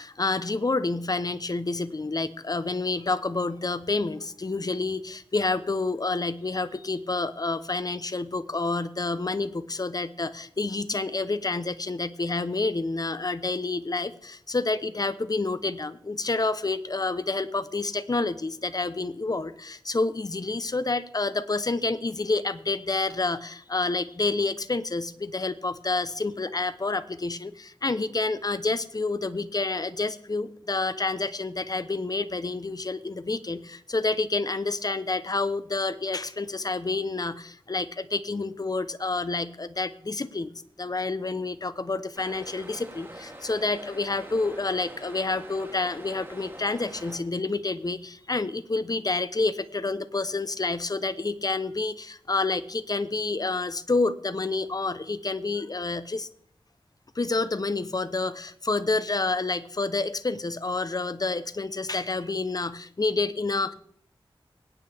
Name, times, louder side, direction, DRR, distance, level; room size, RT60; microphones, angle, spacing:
voice 1, 0.0-40.5 40.8-56.3 57.1-63.7, left 3 dB, 40° left, 13 dB, 0.8 m, -28 dB
sound 1, 42.1-47.2, right 1 dB, 25° right, 4.3 m, -44 dB
24.0 x 9.1 x 3.5 m, 0.66 s
wide cardioid pair, 60°, 10 cm